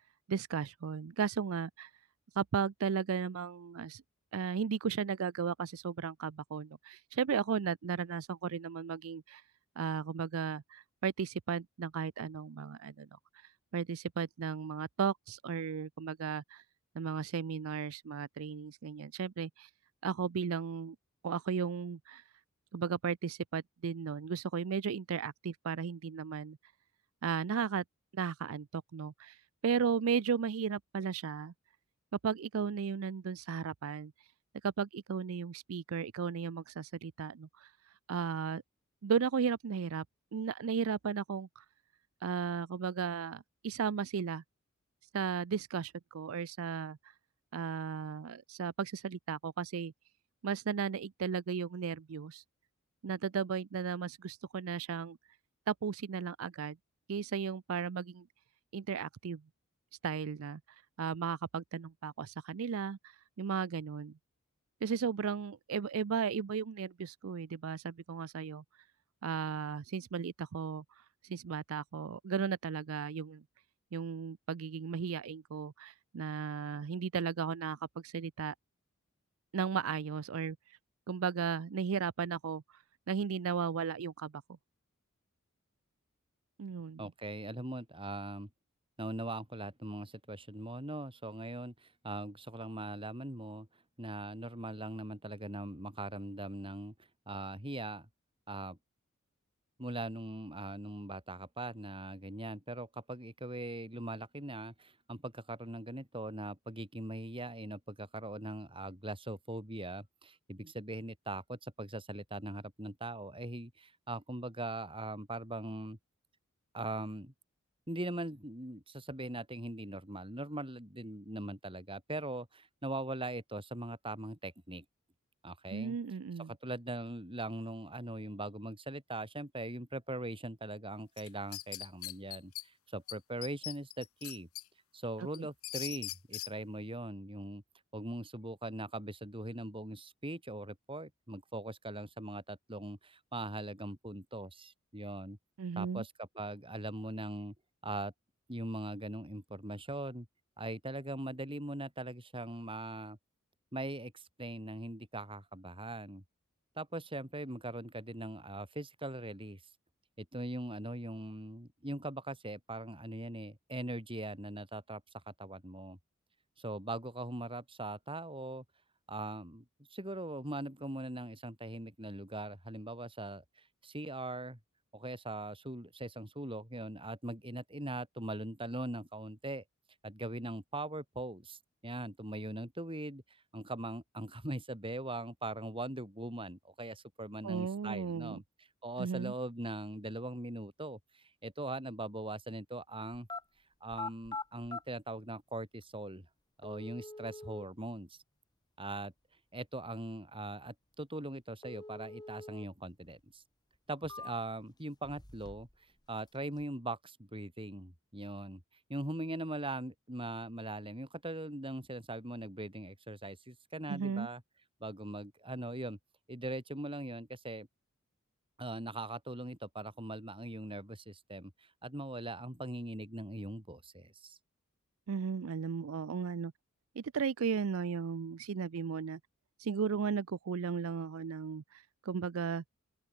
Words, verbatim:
discussion. Kaso nga, kapag talaga namang as ah, hindi ko siya nagagawa kasi sobrang kaba ko 'no. Siyempre ako na naranasan ko rin naman maging, ah, kumbaga participant ng kahit anong mga ano 'no, participant ng mga talks or kumbaga ng mga seminars, mga trainings, ganyan. Siyempre ako bilang kung ako yung kumbaga participant din nun, gusto ko yung medyo interactive para hindi naman, ah, nakaka nakakaantok 'no. Pero medyo mahirap pala siya kapag ikaw na yung nandun sa harapan, na kapag ikaw na yung speaker, ikaw na yung magsasalita 'no. Ah, dun ako hirap na hirap, na nahirapan akong, ah, kumbaga isama sila sa discussion ko or sa, ah, sa pagsasalita ko kasi mas nananaig talaga yung nerbiyos na to the point na na mas gusto ko na siyang tapusin na lang agad kaysa yung para maging interactive style na, ah, makakapagtanong pa ako sa kanila, yung mga gano'n. Kasi sobrang iba iba iba yung nerbiyos ko, eh, 'di ba? Sabi ko nga sa'yo, ah, since maliit ako, since bata ako, gano'n na talaga yung yung pagiging mahiyain ko na hindi talaga ako nakakapagsalita ng maayos or kumbaga nahihirapan ako na hindi nawawala yung kaba ko, yun. Okay, alam mo, um, naunawaan ko lahat ng mga sitwasyon mo 'no. So ngayon, ah, gusto ko lang malaman mo na normal lang naman talaga na makaramdam ng, ah, hiya, ah, mula nung, ah, nung bata ka pa na ganyan. Pero kapag ikaw, ay lumalaki na, ang pagkakaroon ng ganito na pagiging mahiyain o pagkakaroon ng, ah, glossophobia, ibig sabihin, eh, takot sa pagsasalita ng harap ng tao ay, ah, kumbaga, um, para um hindi naman sasabihin nating hindi normal, normal din naman talaga pero nawawala ito sa mga tamang technique, okey? Hmm, So mm. katulad ng lang nung ano, yung bago magsalita siyempre yung preparation talaga ang kailangang-kailangan mo diyan. So preparation is the key. So rule Okey. of three, i-try mo yon, yung 'wag mong subukan na kabisaduhin ang buong speech o report, mag-focus ka lang sa mga tatlong mahahalagang puntos, yon. Mhm, Tapos kapag alam mo ng at yung mga gano'ng impormasyon ay talagang madali mo na talaga siyang ma may explain ng hindi ka kakabahan. Tapos siyempre magkaroon ka din ng, ah, physical release. Ito yung ano, yung yung kaba kasi parang ano yan, eh, energy yan na nata sa katawan mo. So, bago ka humarap sa tao, um, siguro humanap ka muna ng isang tahimik na lugar. Halimbawa sa C R o kaya sa sul sa isang sulok, 'yun, at mag-inat-inat, tumalon-talon ng kaunti at gawin ng power pose. 'Yan, tumayo ng tuwid, ang kamang ang kamay sa bewang, parang Wonder Woman o kaya Superman ng style, oh, 'no? Oo, sa mhm, loob ng dalawang minuto. Ito, ha, nababawasan nito ang um, ang tinatawag na cortisol o yung stress hormones. At eto ang, ah, at tutulong ito sa sa'yo para itaas ang iyong confidence. Tapos, um, yung pangatlo, ah, try mo yung box breathing, yun. Yung huminga na malam ma malalim, yung katulad ng sinasabi mo nag-breathing exercises ka na, 'di mhm, ba? Bago mag-ano, yun, idiretso mo lang yun kasi Ah, nakakatulong ito para kumalma ang iyong nervous system at mawala ang panginginig ng iyong boses. mhm. Alam mo, oo nga 'no. Ita-try ko 'yun 'no, yung sinabi mo na siguro nga nagkukulang lang ako ng kumbaga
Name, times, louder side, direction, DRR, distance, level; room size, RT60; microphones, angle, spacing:
voice 1, 0.3-1.9 2.4-4.0 4.3-9.4 9.8-13.1 13.3-16.6 17.0-19.7 20.0-21.0 21.2-22.2 22.7-26.6 27.2-27.8 28.1-31.5 32.2-34.1 34.6-37.7 38.1-38.6 39.0-40.0 40.3-41.6 42.2-44.4 45.1-47.0 47.5-49.9 50.4-52.4 53.0-55.2 55.7-56.8 57.1-58.2 58.7-59.4 60.0-60.6 61.0-64.1 64.8-68.6 69.2-70.8 71.2-73.4 73.9-78.5 79.5-80.6 81.1-82.6 83.1-84.4 86.6-87.0 125.7-126.5 135.4-135.5 145.6-146.0 187.4-188.4 189.0-189.3 213.9-214.3 225.1-226.5 227.0-229.2 229.6-232.6, right 6 dB, 75° right, 0.4 m, -35 dB
voice 2, 87.0-88.5 89.0-93.7 94.0-96.9 97.3-98.1 98.5-98.8 99.8-116.0 116.7-117.3 117.9-124.8 125.4-126.0 126.4-134.5 134.9-137.6 137.9-145.4 145.8-147.5 147.8-148.1 148.5-150.3 150.6-153.2 153.7-156.2 156.8-159.6 160.2-165.0 165.3-166.0 166.6-168.6 169.1-169.6 169.9-173.4 173.8-174.6 174.9-179.6 180.0-181.6 181.8-183.2 183.5-188.4 188.8-193.3 193.8-196.3 196.6-198.2 198.8-199.1 199.5-203.4 203.9-205.7 206.1-208.6 208.9-214.4 214.8-216.0 216.3-217.7 218.6-224.4, right 1 dB, 25° right, 5.5 m, -41 dB
sound 1, 131.2-132.6 133.1-133.2 133.4-134.6 135.0-136.5, left 14 dB, 90° left, 2.6 m, -40 dB
sound 2, 193.1-193.4 193.9-194.8 195.8-195.9 196.6-197.7 201.6-202.7 203.0-203.1 203.7-204.6 205.0-205.8 206.0-206.6, left 3 dB, 20° left, 3.8 m, -44 dB
open air
head